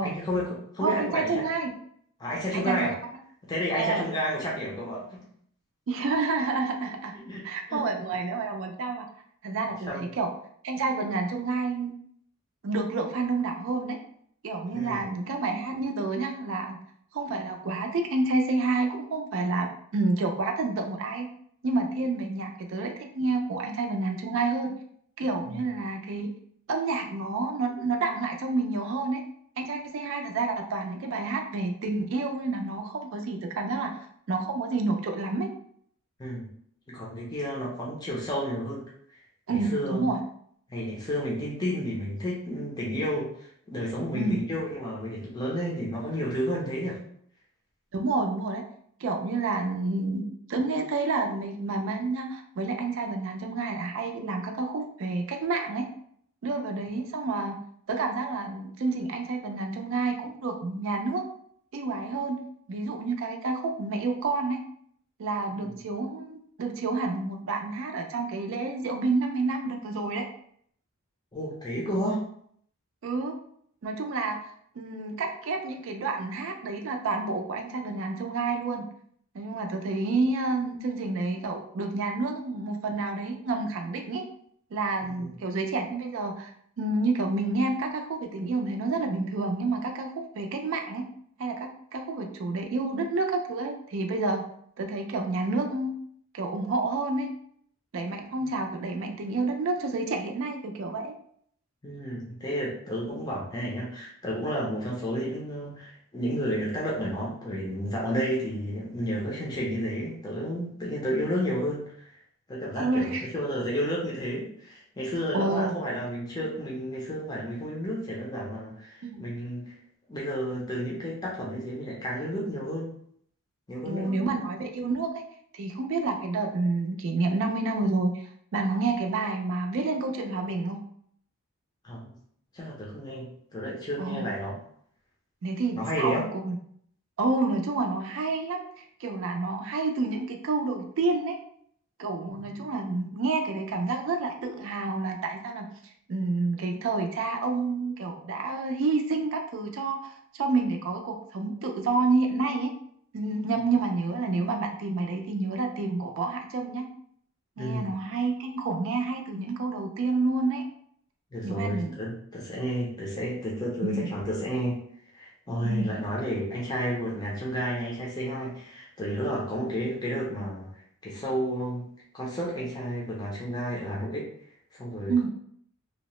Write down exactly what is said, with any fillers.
Anh thì không không biết Không, anh anh của trai anh trông là, gai. à, anh trai trong Anh là gai người à? Thế thì anh trai trong ờ gai một trăm điểm cậu ạ. không phải mười nữa mà là một trăm, mà thật ra là một tớ thấy trăm. kiểu anh trai vượt ngàn chông gai được lượng fan đông đảo hơn đấy, kiểu như là Ừ. các bài hát như tớ nhá, là không phải là quá thích anh trai Say Hi, cũng không phải là ừ, kiểu quá thần tượng một ai, nhưng mà thiên về nhạc thì tớ lại thích nghe của anh trai vượt ngàn chông gai hơn, kiểu như là cái âm nhạc nó nó nó đọng lại trong mình nhiều hơn ấy. Anh trai Say Hi thật ra là toàn những cái bài hát về tình yêu, nên là nó không có gì, tớ cảm giác là nó không có gì nổi trội lắm ấy. Ừ. Còn cái kia nó có chiều sâu nhiều hơn. Ừ, Ngày đúng xưa, rồi. ngày ngày xưa mình tin tin thì mình thích tình yêu, đời sống của mình Ừ. tình yêu, nhưng mà mình lớn lên thì nó có nhiều thứ hơn thế nhỉ. Đúng rồi, đúng rồi đấy. Kiểu như là ừm, tớ nghe thấy là mấy mà mà nha, với lại anh trai vượt ngàn chông gai là hay làm các ca khúc về cách mạng ấy, đưa vào đấy, xong là tớ cảm giác là chương trình anh trai vượt ngàn chông gai cũng được nhà nước ưu ái hơn. Ví dụ như cái ca khúc Mẹ yêu con ấy là được chiếu được chiếu hẳn một đoạn hát ở trong cái lễ diễu binh năm mươi năm đợt vừa rồi đấy. Ồ thế cơ á. Ừ, nói chung là ừm, cắt ghép những cái đoạn hát đấy là toàn bộ của anh trai vượt ngàn chông gai luôn. Nói chung là tôi thấy ờ, chương trình đấy kiểu được nhà nước một phần nào đấy ngầm khẳng định ấy, là Ừ. kiểu giới trẻ như bây giờ, ừm, như kiểu mình nghe các ca khúc về tình yêu mình thấy nó rất là bình thường, nhưng mà các ca khúc về cách mạng ấy, hay là các ca khúc về chủ đề yêu đất nước các thứ ấy, thì bây giờ tôi thấy kiểu nhà nước kiểu ủng hộ hơn ấy, đẩy mạnh phong trào, kiểu đẩy mạnh tình yêu đất nước cho giới trẻ hiện nay, kiểu kiểu vậy. Ừ. Thế thì tớ cũng bảo thế này nhá, tớ cũng là một trong số những ờ, những người được tác động bởi nó, bởi vì dạo gần đây thì nhờ các chương trình như thế tớ tự nhiên tớ yêu nước nhiều hơn. Tớ cảm giác kiểu tớ chưa bao giờ thấy yêu nước như thế. Ngày xưa Ừ. rõ ràng không phải là mình chưa mình ngày xưa không phải là mình không yêu nước, chỉ đơn giản là Ừ. mình bây giờ từ những cái tác phẩm như thế mình lại càng yêu nước nhiều hơn, nhiều hơn Ồ, nữa. nếu mà nói về yêu nước ấy thì không biết là cái đợt ừm, kỷ niệm năm mươi năm vừa rồi bạn có nghe cái bài mà viết lên câu chuyện hòa bình không? À, chắc là tớ không nghe, tớ lại chưa Ồ, nghe bài đó. thế thì Nó hay đấy á. sau cùng, ồ nói chung là nó hay lắm, kiểu là nó hay từ những cái câu đầu tiên ấy, kiểu nói chung là nghe cái đấy cảm giác rất là tự hào, là tại sao là ừm, cái thời cha ông kiểu đã hy sinh các thứ cho cho mình để có cái cuộc sống tự do như hiện nay ấy. Ừm, nhưng nhưng mà nhớ là nếu mà bạn tìm bài đấy thì nhớ là tìm của Võ Hạ Trâm nhá, nghe Ừ. nó hay kinh khủng, nghe hay từ những câu đầu tiên luôn ấy. Được Nếu mà rồi, tớ, tớ sẽ nghe, tớ sẽ, tớ, tớ, tớ chắc chắn tớ sẽ nghe. Ôi, lại ừm, nói về anh trai vượt ngàn chông gai hay anh trai xê hai. Tớ nhớ là có một cái cái đợt mà cái show um, concert anh trai vượt ngàn chông gai ở Hà Nội ấy. Xong rồi ừm,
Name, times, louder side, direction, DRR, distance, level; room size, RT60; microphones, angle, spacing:
voice 1, 0.0-1.4 2.2-2.9 3.5-5.2 7.1-7.4 7.7-7.8 9.9-10.1 14.7-15.0 25.5-25.6 36.2-36.4 36.9-38.8 39.5-40.1 40.7-47.0 65.5-65.8 71.3-72.2 85.0-85.3 101.8-112.1 112.5-119.7 120.1-122.9 123.7-124.2 131.8-132.2 132.5-134.6 135.8-136.2 142.3-142.5 157.6-157.9 161.3-164.8 165.1-171.9 172.1-174.3 174.7-175.1, equal, 20° left, -4 dB, 0.5 m, -31 dB
voice 2, 0.8-1.7 2.5-3.0 3.7-4.1 5.9-7.1 7.4-9.1 9.4-10.3 10.6-11.9 12.6-14.0 14.4-16.8 17.1-21.3 21.6-24.7 25.2-26.3 26.7-29.2 29.6-33.9 34.3-35.5 39.5-40.2 44.1-44.4 47.9-48.6 49.0-50.2 50.5-55.8 56.4-57.5 57.9-61.2 61.7-62.4 62.7-64.6 65.2-70.3 73.0-73.4 73.8-74.5 74.8-78.9 79.3-84.2 84.7-86.5 86.8-91.0 91.4-94.5 94.8-95.9 96.3-97.3 97.9-101.1 112.8-113.3 115.3-115.7 119.0-119.2 123.9-125.2 125.5-128.2 128.5-130.8 134.0-134.3 135.4-136.6 137.2-141.4 142.0-145.7 146.1-152.7 153.1-156.9 157.6-160.6 161.4-162.0 163.8-164.1 165.6-165.9 175.1-175.3, right 3 dB, 60° right, 3 dB, 0.4 m, -29 dB
2.7 x 2.0 x 3.0 m, 0.65 s
head